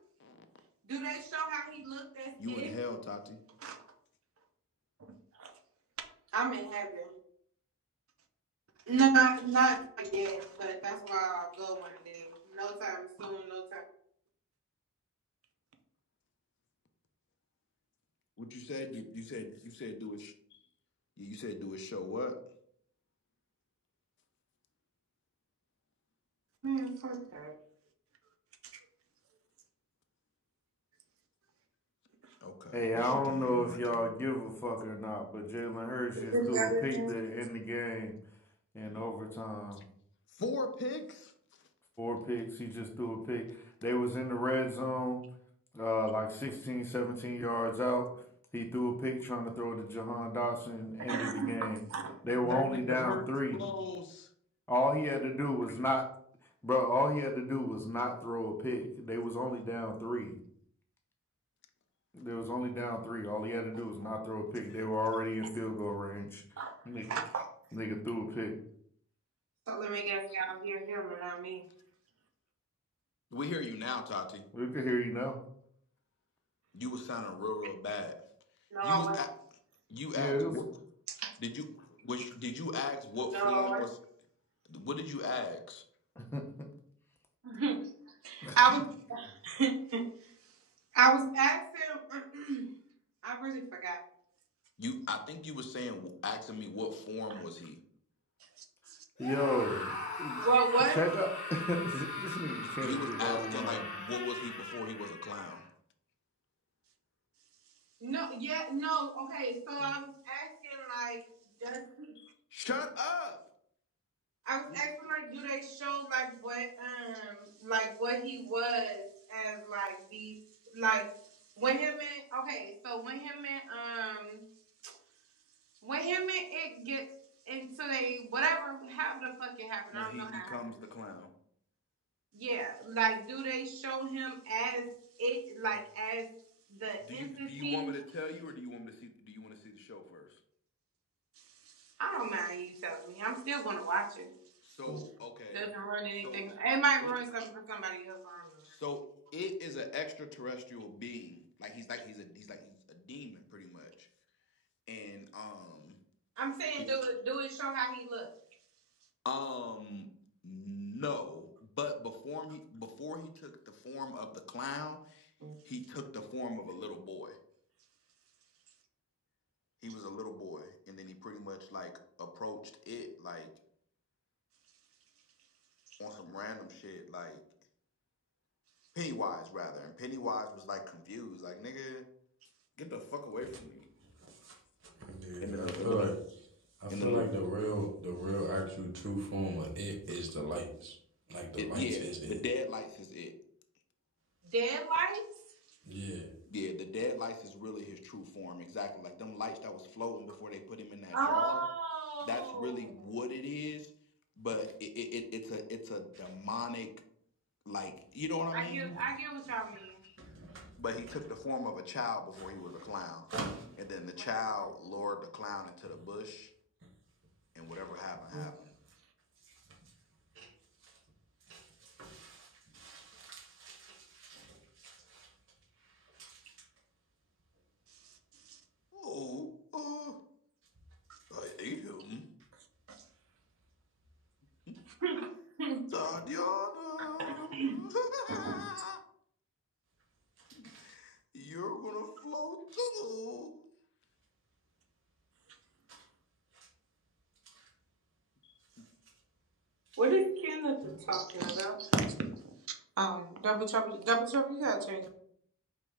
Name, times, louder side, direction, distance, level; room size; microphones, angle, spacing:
voice 1, 0.9-2.7 3.6-3.8 5.4-5.5 6.3-7.1 8.9-13.8 26.6-27.5 36.1-37.1 51.1-52.1 66.6-66.7 67.1-67.4 69.7-71.6 78.7-79.2 81.2-81.3 83.3-83.8 87.4-87.8 88.2-90.1 90.9-92.7 93.2-94.0 100.4-101.0 108.0-111.2 111.6-111.8 114.5-120.4 120.7-121.1 121.6-124.4 124.8-124.9 125.8-127.1 127.5-130.6 132.3-134.9 135.2-136.3 136.7-137.9 142.0-144.3 144.9-145.0 145.5-148.5 156.4-158.3 165.4-165.6 194.5-195.2 201.1-202.7 208.5-210.0 214.2-214.3 218.3-218.4 235.0-235.3 235.6-235.8 237.2-237.8 238.5-238.6 250.0-250.8 251.1-252.1 252.7-255.1, right 4 dB, 85° right, 0.6 m, -33 dB
voice 2, 2.4-3.4 18.4-20.3 21.2-22.4 32.4-34.1 38.9-39.1 40.3-41.3 52.4-54.1 64.7-64.8 73.3-74.4 76.7-78.2 78.8-79.3 79.9-80.6 81.1-81.7 82.0-83.9 84.7-85.8 94.8-97.8 102.6-105.6 112.5-113.4 114.7-114.9 129.9-131.3 137.0-140.3 144.6-145.7 146.2-146.4 147.0-147.1 148.6-149.0 149.3-154.1 154.9-156.0 156.8-156.9 159.2-160.1 160.4-161.5 161.8-165.3 165.7-167.4 169.8-171.9 172.2-172.6 172.9-173.5 176.0-177.4 179.0-182.1 182.8-183.9 185.4-186.1 186.9-187.2 191.6-193.3 196.5-201.6 202.2-203.9 204.4-206.9 207.7-209.0 210.0-210.2 210.8-213.2 213.8-216.5 217.6-218.7 228.9-230.2 231.3-232.2 234.7-234.8 235.9-239.0 240.5-243.7, left 3 dB, 55° left, 0.5 m, -39 dB
voice 3, 32.7-38.1 38.7-39.8 42.0-45.2 45.7-48.2 48.5-51.8 52.2-53.6 54.7-56.0 56.6-60.4 62.1-66.4 66.8-67.1 67.7-68.5 74.5-75.4 80.1-80.6 86.2-86.4 88.4-88.6 99.2-100.4 100.9-103.9, left 1 dB, 10° left, 0.6 m, -34 dB
Screaming, 99.2-105.7, left 2 dB, 35° left, 0.9 m, -39 dB
voice 4, 184.2-184.6 185.0-186.1 186.8-191.0 191.3-192.4 195.8-196.3 209.5-209.6 210.2-210.8 212.7-212.9 213.3-213.8 217.7-217.8 220.4-220.5 220.8-220.9 221.5-225.3 226.1-226.5 240.5-240.9 245.9-246.0 246.5-246.7 247.5-247.6 250.8-251.0, right 1 dB, 65° right, 0.9 m, -39 dB
4.8 x 3.1 x 3.5 m
head